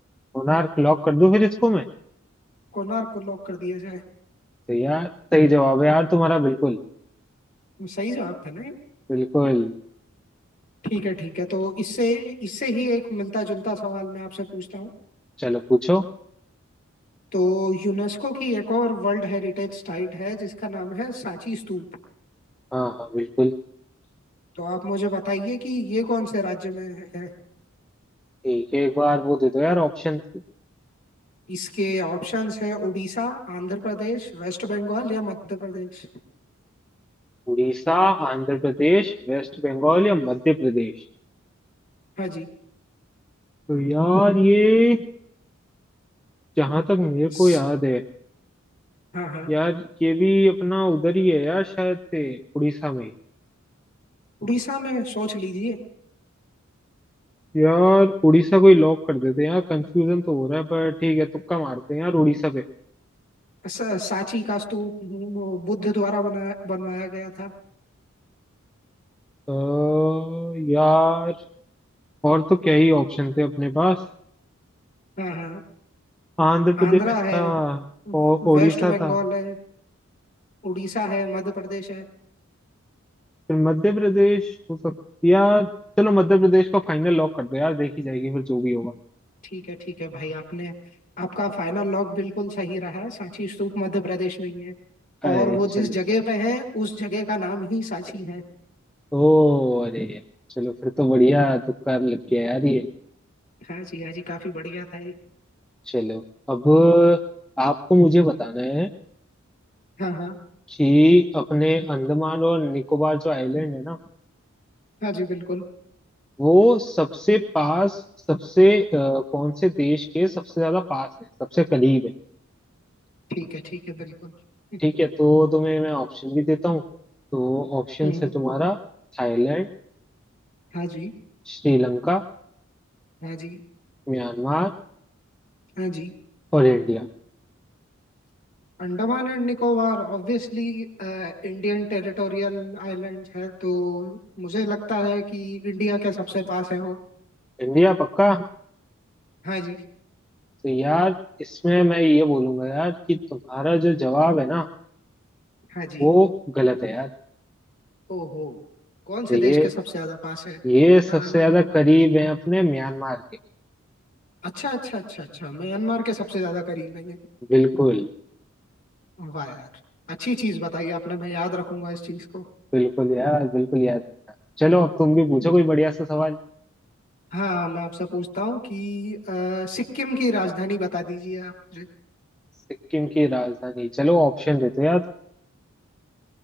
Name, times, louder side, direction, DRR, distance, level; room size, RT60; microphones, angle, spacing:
voice 1, 0.3-1.8 4.7-6.8 9.1-9.8 15.4-16.1 22.7-23.5 28.4-30.2 37.5-40.9 43.7-45.0 46.6-48.0 49.5-53.1 57.5-62.6 69.5-71.4 72.2-74.0 76.4-77.0 77.3-77.8 78.1-79.2 83.5-84.9 85.2-85.7 86.0-88.9 95.2-95.9 99.1-100.2 100.6-102.9 105.9-106.2 106.5-107.2 107.6-108.9 110.7-114.0 116.4-118.0 118.3-121.1 121.5-122.1 124.8-126.8 127.3-128.8 129.1-129.7 131.5-132.2 134.1-134.7 136.5-137.1 147.6-148.4 150.6-154.7 156.0-157.1 159.3-159.7 160.6-163.2 167.5-168.1 172.7-174.0 174.6-176.4 182.9-185.1, equal, 5° left, 4 dB, 0.7 m, -20 dB
voice 2, 2.7-4.0 7.8-8.7 10.8-14.9 17.3-21.8 24.6-27.3 31.5-36.1 42.2-42.5 47.3-47.6 49.1-49.5 54.4-55.8 63.6-67.5 75.2-75.6 76.8-77.6 78.1-79.6 80.6-82.0 89.5-90.7 91.2-94.7 95.2-98.4 103.6-105.1 110.0-110.4 115.0-115.6 123.3-124.3 124.7-124.8 128.0-128.3 130.7-131.1 133.2-133.6 135.8-136.1 138.8-147.0 149.4-149.8 155.7-156.1 158.1-158.6 159.1-160.6 161.1-161.8 164.4-167.2 169.2-169.7 170.1-172.4 177.3-181.9, left 1 dB, 40° left, 1 dB, 3.5 m, -27 dB
23.5 x 22.5 x 2.6 m, 0.68 s
head